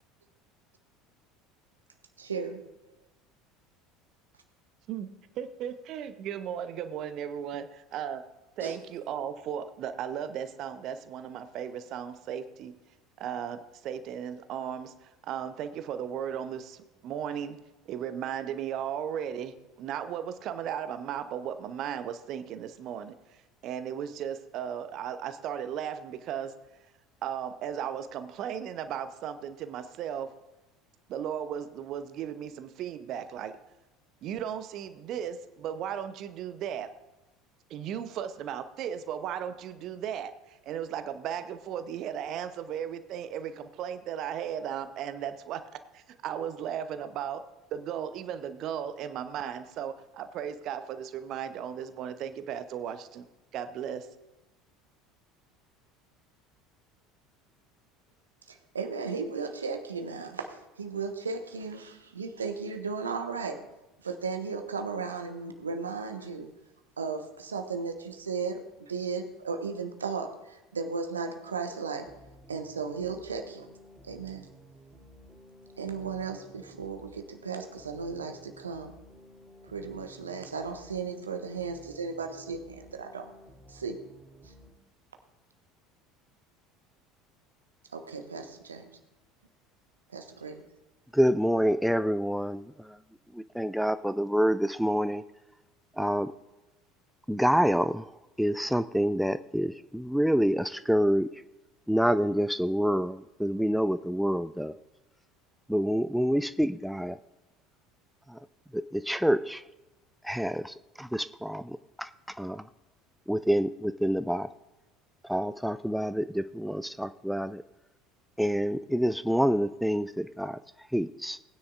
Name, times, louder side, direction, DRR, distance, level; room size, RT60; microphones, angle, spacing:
voice 1, 2.2-2.6 8.6-8.8 58.5-63.6 64.0-66.5 67.0-72.1 72.5-73.7 74.1-74.5 75.8-78.9 79.7-83.3 83.7-84.0 84.4-84.5 87.9-88.9 90.1-90.6, right 5 dB, 80° right, 5 dB, 1.1 m, -35 dB
voice 2, 4.9-8.2 8.6-12.8 13.2-17.6 17.9-23.1 23.6-26.5 27.2-30.3 31.1-33.6 34.2-36.9 37.7-47.4 47.7-53.3 53.5-54.1, right 9 dB, 45° right, 11 dB, 0.8 m, -36 dB
sound 1, 71.1-84.7, equal, 20° right, 2.9 m, -54 dB
voice 3, 91.1-93.0 93.3-95.2 96.0-96.3 97.3-98.1 98.4-101.3 101.9-104.8 105.7-107.2 108.3-108.4 108.7-109.6 110.2-112.7 113.3-114.5 115.2-117.6 118.4-120.6 120.9-121.4, equal, ahead, 14 dB, 0.4 m, -27 dB
19.0 x 9.7 x 2.5 m, 1.0 s
figure-of-eight pair, 65°, 0 cm